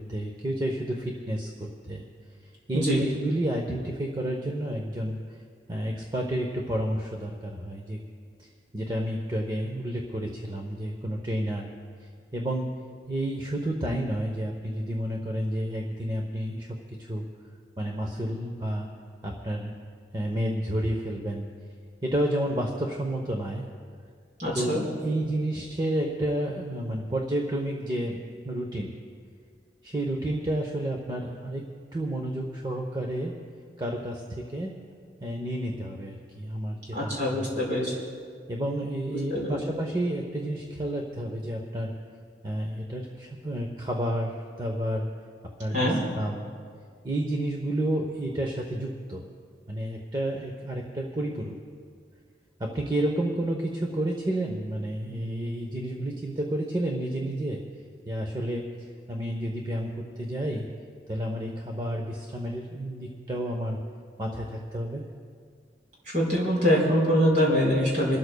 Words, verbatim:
করতে, কেউ চায় শুধু ফিটনেস করতে। এই জি। জিনিসগুলি আইডেন্টিফাই করার জন্য একজন আ এক্সপার্টের একটু পরামর্শ দরকার হয়, যে যেটা আমি একটু আগে উল্লেখ করেছিলাম, যে কোনো ট্রেইনার। এবং এই শুধু তাই নয় যে আপনি যদি মনে করেন যে একদিনে আপনি সবকিছু মানে মাসুল বা আপনার অ্যা মেদ ঝরিয়ে ফেলবেন, এটাও যেমন বাস্তবসম্মত নয়। তো আচ্ছা। এই জিনিসের একটা আ মানে পর্যায়ক্রমিক যে রুটিন, সেই রুটিনটা আসলে আপনার আরেকটু মনোযোগ সহকারে কারো কাছ থেকে অ্যা নিয়ে নিতে হবে আরকি, আমার যেটা আচ্ছা, মনে হয়। বুঝতে পেরেছি, এবং এ বুঝতে এর পেরেছি। পাশাপাশি একটা জিনিস খেয়াল রাখতে হবে যে আপনার অ্যা এটার সাথে খাবার-দাবার, আপনার হ্যাঁ, বিশ্রাম, এই জিনিসগুলো এটার সাথে যুক্ত। মানে একটা এক আরেকটার পরিপূরক। আপনি কি এরকম কোনো কিছু করেছিলেন? মানে এই এই জিনিসগুলি চিন্তা করেছিলেন নিজে, নিজে? যে আসলে আমি যদি ব্যায়াম করতে যাই, তাহলে আমার এই খাবার, বিশ্রামের দিকটাও আমার মাথায় থাকতে হবে? সত্যি বলতে এখনো পর্যন্ত আমি এই জিনিসটা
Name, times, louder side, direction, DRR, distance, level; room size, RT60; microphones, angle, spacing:
voice 1, 0.1-2.0 2.7-5.2 5.7-8.0 8.7-11.7 12.3-12.7 13.1-17.2 17.8-18.9 19.2-19.7 20.1-21.4 22.0-23.7 24.5-29.0 29.8-31.6 31.9-33.4 33.8-34.8 35.2-37.6 38.5-41.9 42.4-45.1 45.6-46.5 47.0-49.3 49.7-51.6 52.6-57.6 58.1-58.7 59.1-60.7 61.1-63.8 64.2-65.0, right 1 dB, 25° right, 1 dB, 0.9 m, -30 dB
voice 2, 2.7-3.0 24.4-24.8 36.9-37.9 39.3-39.6 45.7-46.0 66.1-68.2, equal, 45° right, -4 dB, 4.6 m, -24 dB
28.5 x 13.0 x 2.3 m, 2.1 s
head